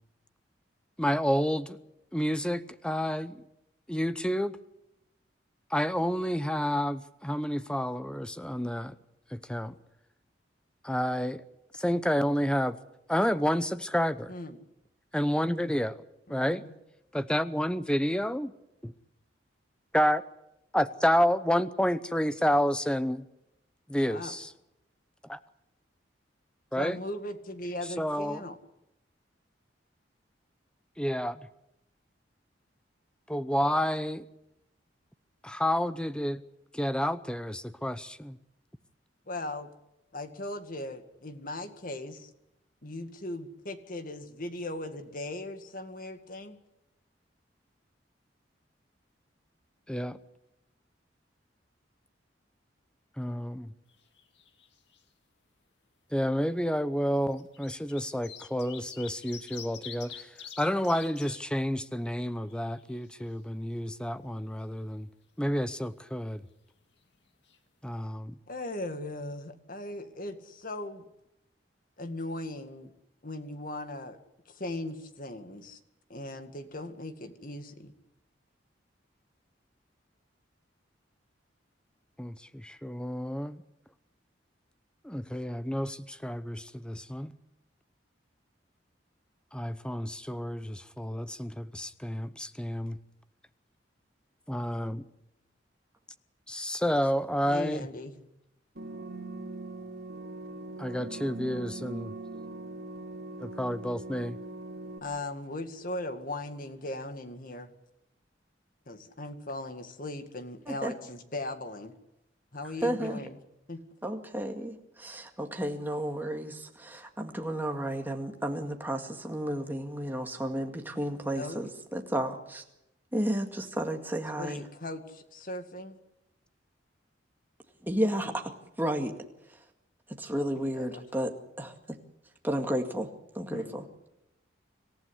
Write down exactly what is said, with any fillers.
my old music uh, YouTube, I only have, how many followers on that account? I think I only have, I only have one subscriber mm. and one video, right? But that one video got a thousand, one point three thousand views. Wow. Right? So move it to the other so, channel. Yeah. But why, how did it get out there is the question. Well, I told you, in my case, YouTube picked it as video of the day or some weird thing. Yeah. Um, yeah, maybe I will. I should just like close this YouTube altogether. I don't know why I didn't just change the name of that YouTube and use that one rather than, maybe I still could. Um, I don't know. I, it's so annoying when you want to change things and they don't make it easy. That's for sure. Okay, I have no subscribers to this one. iPhone storage is full. That's some type of spam scam. Um, so I Andy. I got two views and they're probably both me. Um, we're sort of winding down in here because I'm falling asleep and Alex is babbling. How are you doing? Okay. Okay, no worries. I'm doing all right. I'm I'm in the process of moving, you know, so I'm in between places. Oh. That's all. Yeah, just thought I'd say hi. Are you couch surfing? Yeah, right. It's really weird, but but I'm grateful. I'm grateful.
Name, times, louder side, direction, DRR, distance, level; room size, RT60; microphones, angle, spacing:
voice 1, 1.0-1.8 2.1-3.4 3.9-4.6 5.7-9.0 9.3-9.7 10.8-11.4 11.7-12.8 13.1-14.3 15.1-16.0 16.3-16.6 17.1-18.5 18.8-18.9 19.9-20.2 20.7-23.3 23.9-24.5 25.2-25.4 26.7-27.0 28.0-28.4 31.0-31.4 33.3-34.2 35.4-36.4 36.7-38.4 49.9-50.2 53.2-53.7 56.1-60.3 60.6-65.1 65.4-66.4 67.8-68.4 82.2-83.6 85.0-87.3 89.5-93.0 94.5-95.1 96.5-97.9 100.8-102.1 103.6-104.4, equal, 5° left, 13 dB, 0.8 m, -29 dB
voice 2, 16.3-16.7 24.1-24.3 26.8-28.6 39.3-39.7 40.1-42.3 42.8-46.6 68.5-71.1 72.0-72.9 73.2-74.2 74.5-75.8 76.1-77.9 97.4-98.2 105.0-107.7 108.9-111.9 112.5-113.4 113.7-113.8 121.3-121.7 124.3-126.0 130.6-131.0 133.5-133.7, left 1 dB, 50° left, 8 dB, 2.0 m, -38 dB
sound 1, 53.9-54.7 54.9-55.0 56.2-56.3 57.2-61.4 61.9-62.0 62.2-63.3 67.1-67.2 67.5-67.6, left 8 dB, 65° left, 2.2 m, -46 dB
sound 2, 98.8-105.0, right 2 dB, 55° right, 4.9 m, -41 dB
voice 3, 112.8-113.2 114.0-122.6 123.1-124.6 127.8-129.2 129.5-129.6 130.2-132.0 132.4-134.1, right 1 dB, 10° right, 3 dB, 2.1 m, -32 dB
26.5 x 15.0 x 9.9 m, 0.88 s
head